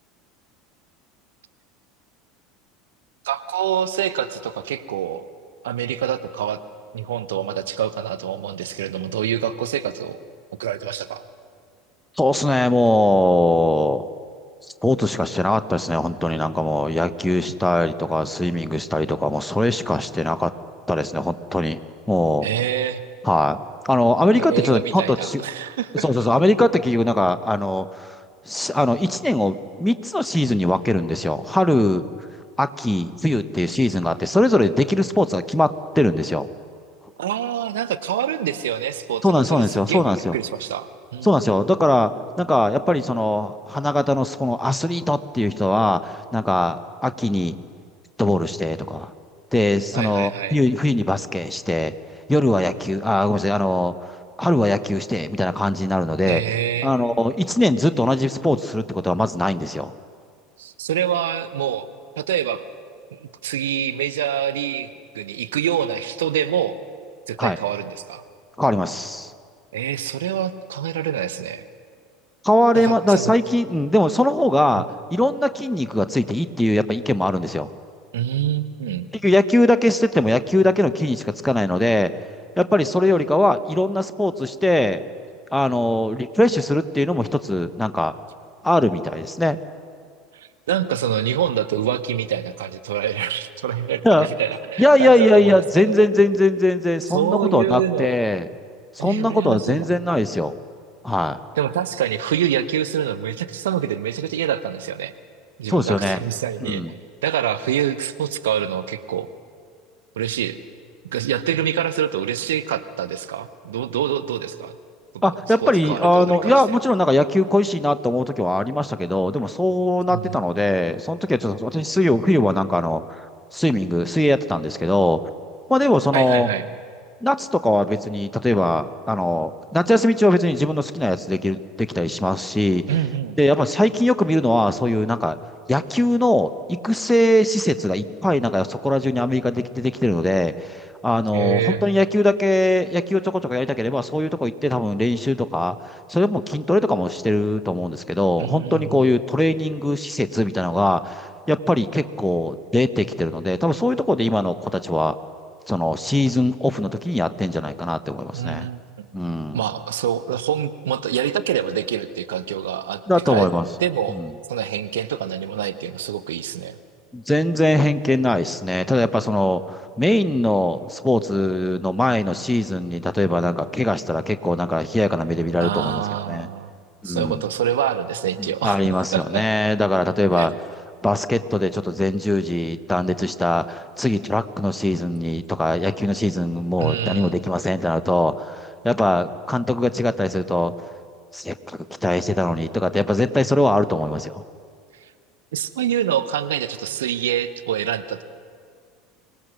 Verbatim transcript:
学校生活とか結構アメリカだと変わっ、日本とはまだ違うかなとは思うんですけれども、どういう学校生活を送られてましたか？そうですね、もう、スポーツしかしてなかったですね。本当になんかもう野球したりとか、スイミングしたりとか、もうそれしかしてなかったですね。本当に。もう、えはい。あの、アメリカってちょっと日ー、映画みたいな。本と違う、そうそうそう、アメリカって結局なんか、あの、しあの、いちねんをみっつのシーズンに分けるんですよ。春、秋、冬っていうシーズンがあって、それぞれできるスポーツが決まってるんですよ。ああ、なんか変わるんですよね、スポーそうなんです、そうツごとに。なんですよ。すっげえびっくりそうなんですよ。しました。うそうなんですよ。だから、なんか、やっぱりその、花形のそのアスリートっていう人は、なんか、秋にフットボールしてとか、で、そはいはいの、はい。冬、冬にバスケして、夜は野球、あ、ごめんなさい、あの、春は野球して、みたいな感じになるので、あええの、一年ずっと同じスポーツするってことはまずないんですよ。それはもう、例えば、次メジャーリーグに行くような人でも絶対はい。変わるんですか？変わります。えー、それは考えられないですね。変われま、だかあ、そう。ら最近、うんでもその方が、いろんな筋肉がついていいっていう、やっぱ意見もあるんですよ。うーん。結局野球だけしてても野球だけの筋にしかつかないので、やっぱりそれよりかはいろんなスポーツして、あの、リフレッシュするっていうのも一つなんかあるみたいですね。なんかその日本だと浮気みたいな感じで捉えられる、捉えられいや、てるみたいいやいな感じだとやいやいや、思うんですけど、全然全然全然、そんなそうことはなくいうの、て、そんえー、なことは羨ましいな。全然ないですよ。はでも確かに冬野球するのめちゃくちゃ寒くてめちゃくちゃ嫌だったんですよね。い。自そうですよ分学生時ね。代に。うん。だから冬スポーツ変わるのは結構嬉しい。やってる身からすると嬉しかったですか？どう、どう、どうどうですか？あ、やスポーツ変っぱり、わるってことにあの、いや、もち関して。ろんなんか野球恋しいなと思う時はありましたけど、でもそうなってたので、その時はちょっと私水曜、冬はなんかあの、スイミング、水泳やってたんですけど、まあでもそはいはいはの、い。夏とかは別に、例えば、あの、夏休み中は別に自分の好きなやつできる、できたりしますし、うんうん。で、やっぱり最近よく見るのは、そういうなんか、野球の育成施設がいっぱいなんかそこら中にアメリカで出てきてるので、あの、本当に野球だけ、野球をちょこちょこやりたければ、そういうとこ行って多分練習とか、それも筋トレとかもしてると思うんですけど、うんうんう本当にこういうん。トレーニング施設みたいなのが、やっぱり結構出てきてるので、多分そういうところで今の子たちは、そのシーズンオフの時にやってんじゃないかなって思いますね。うん。うん。まあ、そう、ほん、もっとやりたければできるっていう環境があっだて、あと思います。でも、うん。そんな偏見とか何もないっていうのはすごくいいですね。全然偏見ないですね。ただやっぱそのメインのスポーツの前のシーズンに例えばなんか怪我したら結構なんか冷ややかな目で見られると思いますけどね。ああ、そういうこと、うん。それはあるんですね、一応。ありますよね。だから例えばバスケットでちょっと前十字断裂した次トラックのシーズンにとか野球のシーズンうもう何もできん。ませんってなるとやっぱ監督が違ったりするとせっかく期待してたのにとかってやっぱ絶対それはあると思いますよ。そういうのを考えてちょっと水泳を選んだ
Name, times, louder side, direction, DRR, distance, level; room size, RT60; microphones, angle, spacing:
voice 1, 3.2-5.2 5.6-6.6 6.9-10.2 10.6-11.2 22.4-23.0 24.3-26.1 37.2-40.0 40.3-41.3 49.9-50.6 56.2-56.9 60.6-61.9 62.2-62.6 63.2-66.8 67.3-68.2 69.7-71.6 72.7-73.3 78.1-79.1 90.3-96.0 97.1-98.2 99.0-99.9 101.5-105.1 105.6-109.3 110.2-110.6 111.1-114.7 115.6-116.5 120.1-120.4 126.1-126.6 132.9-133.4 141.3-141.8 148.4-149.1 158.3-159.1 159.5-163.5 163.8-164.2 164.5-166.8 175.6-176.7 177.0-178.8 179.1-179.4 180.4-180.5 186.8-187.3 195.5-198.2, right 10 dB, 70° right, 12 dB, 0.8 m, -25 dB
voice 2, 12.2-14.1 14.8-20.5 20.9-21.8 22.1-22.5 23.2-23.6 23.8-25.4 25.9-28.2 28.5-32.0 32.6-35.7 35.9-36.5 39.2-40.4 41.2-42.1 42.4-47.6 48.2-49.1 49.5-51.9 52.3-56.4 56.8-59.9 67.4-67.6 68.6-69.3 72.4-74.9 75.1-77.7 79.2-82.1 82.6-85.0 85.5-88.1 88.6-89.6 94.0-94.3 94.8-98.5 98.9-100.5 101.0-101.4 105.7-106.2 106.7-106.9 115.2-123.3 123.5-125.2 125.7-126.5 127.2-132.8 133.4-135.4 135.7-155.2 155.7-158.7 159.1-159.6 163.1-163.7 164.1-164.3 167.1-176.5 177.0-177.4 178.4-180.5 181.0-190.7 191.3-194.3, left 1 dB, 5° left, 11 dB, 1.0 m, -21 dB
24.5 x 18.0 x 6.3 m, 2.1 s
figure-of-eight pair, 75°, 0 cm